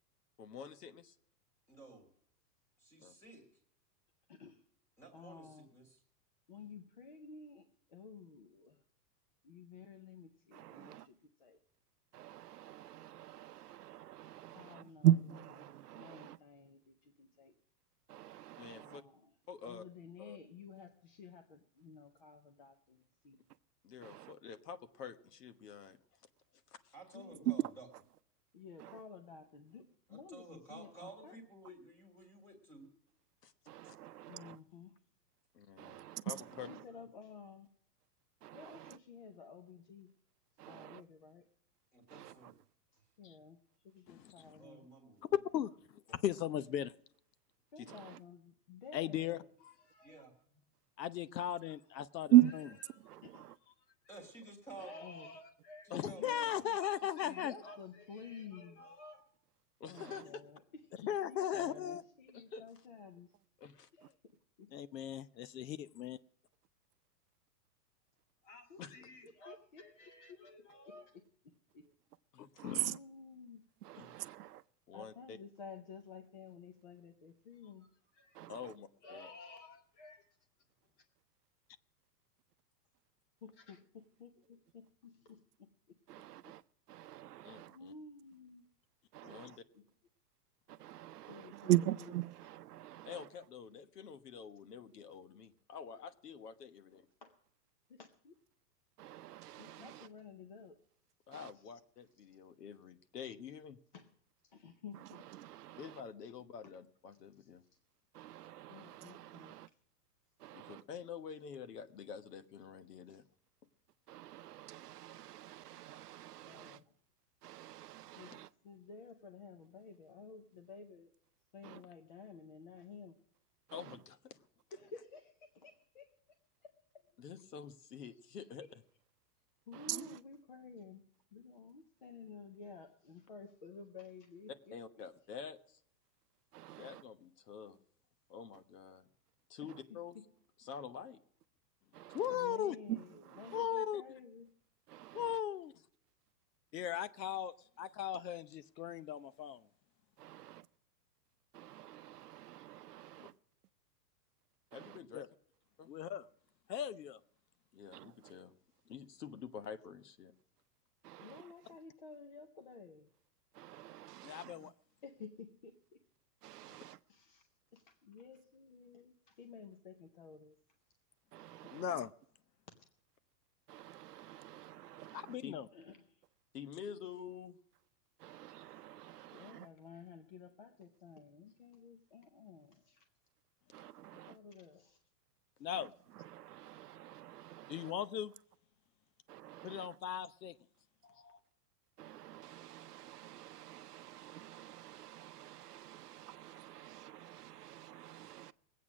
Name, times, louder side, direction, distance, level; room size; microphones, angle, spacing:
voice 1, 0.4-1.1 3.0-3.1 18.6-19.0 19.5-19.8 20.2-20.4 23.8-26.0 26.7-26.9 33.4-33.5 35.5-36.7 43.2-43.4 55.9-56.1 59.8-60.4 62.3-62.6 63.6-63.9 68.8-68.9 72.3-72.6 73.9-74.2 74.9-75.4 78.5-79.3 87.4-87.9 89.2-89.6 93.0-97.1 101.3-103.8 105.8-107.6 110.5-113.2 123.7-124.4 127.2-128.6 134.7-135.8 136.7-137.8 138.3-139.1 139.5-140.2 140.6-141.2 142.2-142.3 153.2-153.3 154.7-155.2 155.8-155.9 157.7-158.5 158.8-160.3 166.7-166.8 175.4-175.5 176.5-177.6 191.0-191.4, left 7 dB, 70° left, 1.3 m, -48 dB
voice 2, 1.7-2.1 2.8-3.4 5.0-6.0 26.9-27.9 30.1-32.9 36.5-37.0 41.9-42.5 44.6-45.2 50.0-50.3 54.1-55.1 55.8-56.5, right 3 dB, 5° left, 1.7 m, -54 dB
voice 3, 4.3-4.7 5.1-5.7 6.5-8.8 9.4-11.6 14.5-15.1 15.6-17.6 18.8-19.3 19.6-23.4 27.1-27.5 28.5-31.4 34.3-35.0 36.7-37.7 38.5-40.1 40.7-41.5 43.2-44.9 46.1-46.2 47.7-49.5 53.2-53.5 55.0-55.3 56.2-56.8 57.2-58.8 59.9-60.6 61.0-63.4 63.9-64.2 64.6-64.7 68.7-69.8 70.3-70.4 70.8-71.2 71.7-71.9 72.7-73.6 74.9-77.9 83.4-85.7 86.4-86.5 87.7-88.7 89.7-89.8 91.3-92.1 97.2-97.4 97.9-98.4 99.6-100.8 101.5-101.6 103.9-104.1 104.4-105.3 107.4-107.5 108.7-109.8 113.1-113.2 116.5-116.9 118.2-121.1 121.5-123.2 124.7-126.1 126.6-126.7 128.6-128.7 129.7-131.0 131.3-135.0 139.6-140.3 142.3-144.5 161.2-163.1 165.0-166.0 167.1-170.6 171.6-171.7 172.7-172.8 175.7-176.2 179.3-183.0 184.1-185.0, left 5 dB, 30° left, 0.6 m, -53 dB
voice 4, 10.5-11.1 12.1-16.4 18.1-19.0 24.0-24.3 27.5-27.6 28.8-29.0 33.7-34.6 35.8-36.8 38.4-39.0 40.6-41.0 42.1-42.5 47.9-48.2 52.3-52.5 53.0-53.5 60.0-60.2 72.6-73.0 73.8-74.6 78.3-78.7 86.1-86.6 86.9-87.8 89.1-89.6 90.7-93.3 99.0-100.1 101.3-101.5 105.3-106.0 108.1-109.7 110.4-110.8 114.1-116.8 117.4-118.5 121.6-121.8 123.7-124.0 129.7-130.2 136.5-137.0 139.7-139.8 141.9-142.3 142.9-143.6 144.9-145.4 150.2-150.7 151.5-153.3 154.7-155.0 157.9-158.3 161.0-161.4 163.5-164.7 166.4-167.0 171.3-172.0 173.7-175.4 178.2-179.7 183.7-184.3 185.7-185.9 186.1-187.9 189.3-189.9 192.0-198.5, right 14 dB, 70° right, 0.7 m, -39 dB
voice 5, 45.2-45.7 46.2-46.9 48.9-49.4 51.0-52.3 55.9-57.5 61.1-62.0 64.7-66.2 72.4-72.9 142.1-142.8 143.5-144.0 145.1-145.7 146.7-149.6 155.1-155.3 155.9-156.2 156.7-157.2 164.2-164.7 171.7-172.1 175.1-175.7 185.6-185.9 187.7-188.3 189.6-190.5, left 10 dB, 90° left, 0.8 m, -37 dB
voice 6, 49.6-50.3 51.7-51.8 53.0-53.7 54.0-54.2 54.7-55.9 56.8-59.2 68.4-71.1 77.6-78.4 79.0-80.3 81.0-81.1 83.6-83.8, left 2 dB, 45° left, 2.1 m, -55 dB
20.0 x 8.4 x 6.1 m
supercardioid pair, 175°, 49 cm